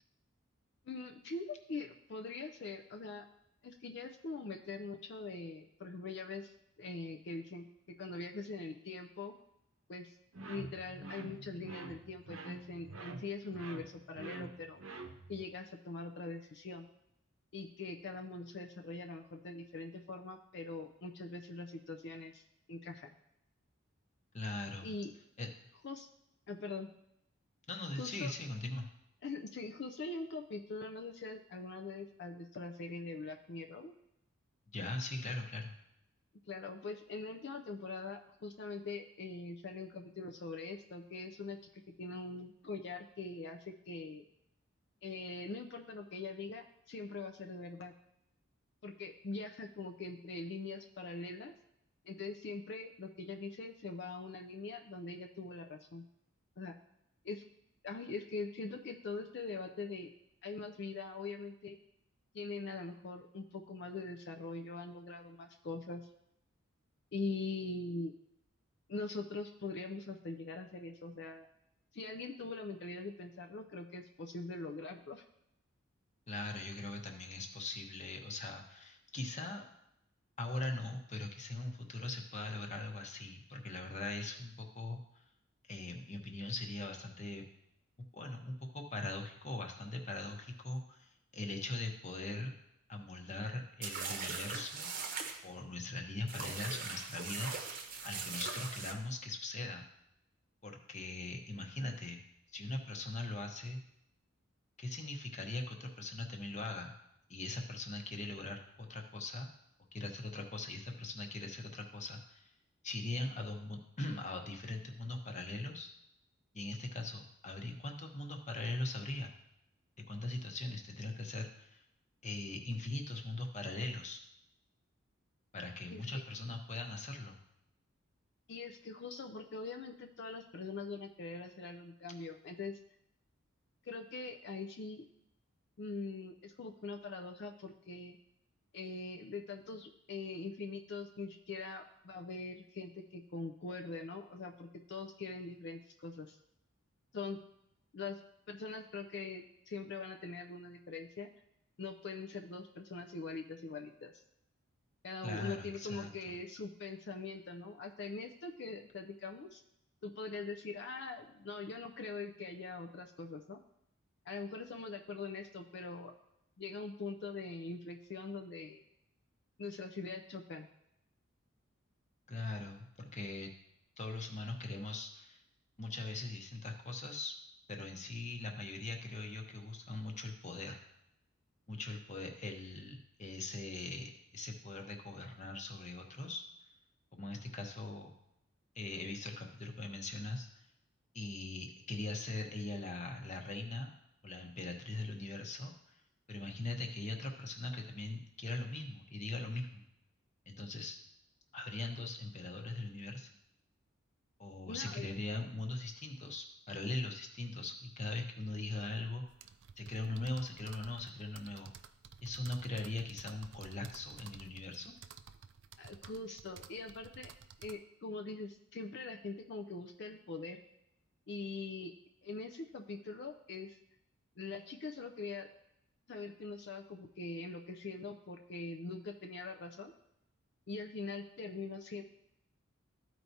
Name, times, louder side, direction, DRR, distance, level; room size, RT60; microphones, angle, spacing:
voice 1, 0.9-3.3 3.6-7.7 8.0-9.3 9.9-10.2 10.5-14.8 15.3-16.9 17.5-22.4 22.7-23.1 24.8-25.1 25.8-26.1 26.5-26.9 28.0-28.3 29.2-33.9 36.5-44.2 45.0-47.9 48.8-51.5 52.0-56.0 56.6-56.7 57.2-57.4 57.8-60.1 60.4-61.8 62.3-66.1 67.1-68.1 68.9-71.5 71.9-75.2 125.9-126.0 128.5-132.8 133.8-135.0 135.8-138.2 138.7-146.4 147.1-147.4 147.9-148.2 148.5-151.3 151.8-154.2 155.0-159.6 160.0-163.6 164.3-166.1 166.6-168.8 169.6-170.7 204.7-205.1 215.8-217.3 217.6-220.6 221.3-221.9 222.2-223.8 224.4-225.5 226.1-229.9 230.7-232.0, left 3 dB, 55° left, 5 dB, 0.4 m, -43 dB
sound 1, 10.3-15.5, right 2 dB, 85° right, 0.8 m, -47 dB
voice 2, 24.3-24.9 25.4-25.5 27.7-28.9 34.7-35.8 76.3-79.6 80.4-85.2 85.6-87.4 88.1-92.5 92.9-95.0 95.4-99.8 100.6-102.2 102.5-103.8 104.8-107.0 107.3-109.5 109.9-112.5 112.8-115.9 116.5-119.3 120.1-121.8 122.2-124.2 125.5-127.4 155.2-156.3 172.3-173.5 174.0-175.4 175.8-177.4 177.7-180.8 181.7-186.4 187.1-188.1 188.7-190.6 191.1-193.9 194.2-196.0 196.3-199.8 200.5-201.0 201.5-203.3 204.4-209.2 209.8-211.7 212.2-214.9, left 2 dB, 35° left, 3 dB, 0.9 m, -41 dB
sound 2, 93.8-95.4 96.3-98.9, right 5 dB, 45° right, 0.8 m, -40 dB
sound 3, 209.3-217.8, right 6 dB, 60° right, 0.4 m, -54 dB
13.5 x 4.5 x 2.7 m, 0.80 s
head